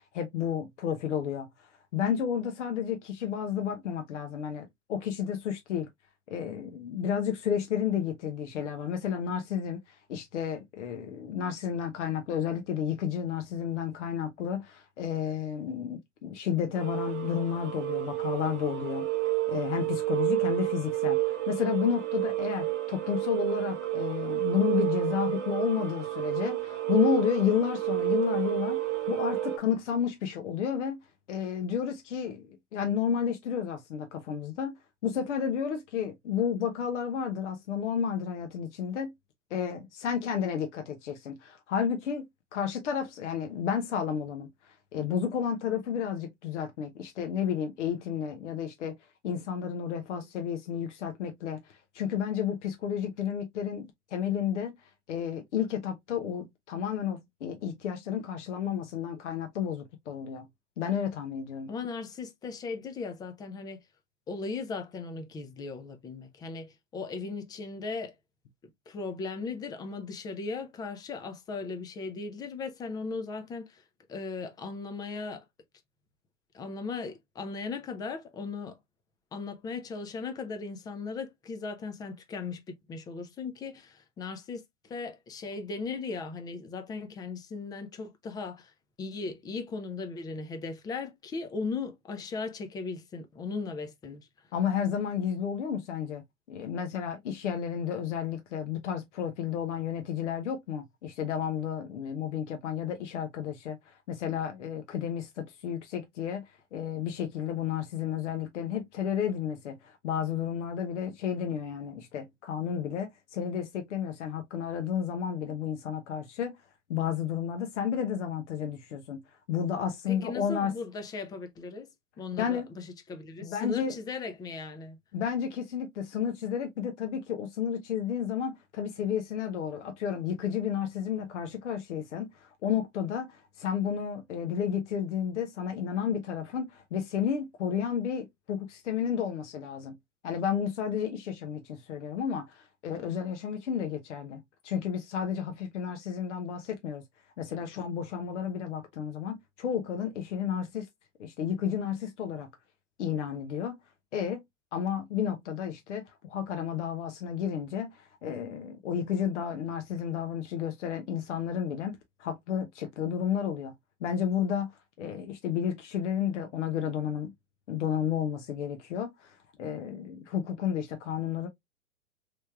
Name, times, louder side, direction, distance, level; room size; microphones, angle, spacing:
voice 1, 0.1-1.5 1.9-5.9 6.3-19.1 19.5-39.1 39.5-48.9 49.2-54.7 55.1-60.5 60.8-61.7 94.5-96.2 96.5-116.6 116.9-119.2 119.5-120.7 122.4-122.7 123.4-124.0 125.1-140.0 140.2-147.0 147.4-150.9 151.2-152.5 153.0-153.8 154.1-154.4 154.7-163.7 164.0-167.3 167.7-171.5, left 8 dB, 65° left, 0.8 m, -32 dB
sound 1, 16.8-29.6, right 18 dB, 65° right, 0.9 m, -30 dB
voice 2, 61.7-63.8 64.3-68.1 68.9-73.8 74.1-75.4 76.5-78.8 79.3-88.7 89.0-94.3 120.1-121.9 122.2-125.0, left 4 dB, 10° left, 0.4 m, -37 dB
3.2 x 3.1 x 2.2 m
hypercardioid pair, 100°, 38 cm